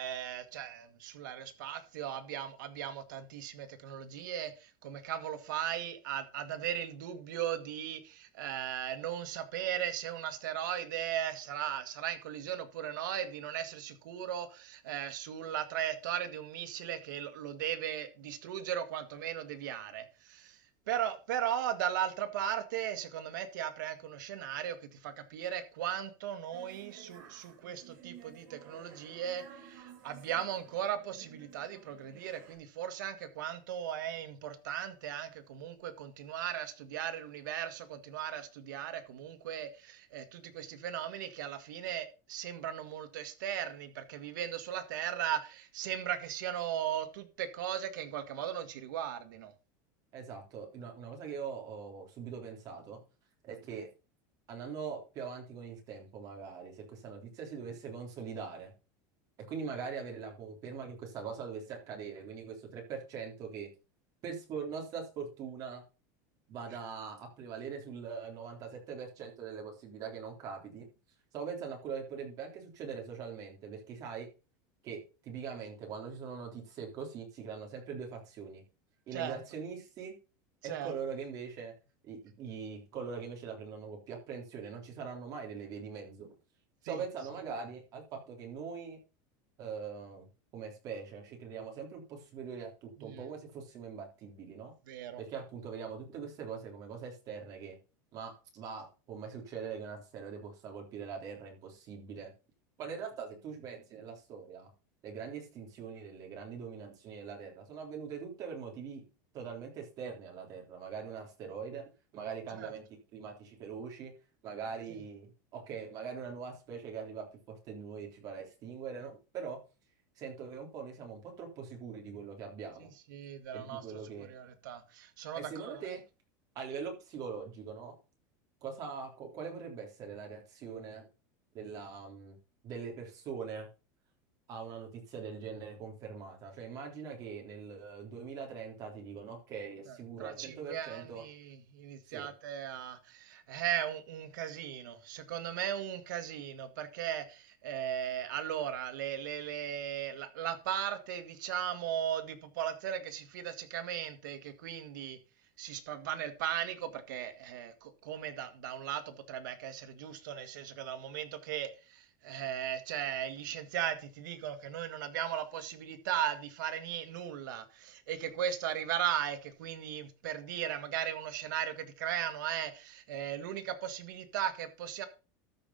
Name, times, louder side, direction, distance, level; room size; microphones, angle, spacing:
voice 1, 0.0-20.6 20.9-49.5 79.1-79.4 80.6-80.9 86.8-87.0 93.0-93.2 94.9-95.2 112.5-112.7 122.8-125.8 139.9-155.2 155.6-175.1, right 10 dB, 85° right, 1.8 m, -37 dB
sound 1, 26.5-32.5, right 8 dB, 55° right, 5.1 m, -54 dB
voice 2, 50.1-53.0 53.4-53.9 54.5-58.7 59.5-63.7 64.2-65.8 66.5-70.9 71.3-74.3 74.8-78.6 79.1-80.1 80.6-81.7 82.0-86.3 86.8-89.0 89.6-90.3 90.5-94.7 95.2-97.8 98.1-102.3 102.8-104.7 105.0-109.0 109.3-114.1 114.4-119.6 120.2-122.9 123.5-124.3 125.3-126.0 126.6-127.9 128.6-131.1 131.5-132.4 132.6-133.7 134.5-141.3 142.0-142.3, right 6 dB, 35° right, 3.6 m, -42 dB
13.0 x 5.3 x 5.6 m
supercardioid pair, 165°, 10 cm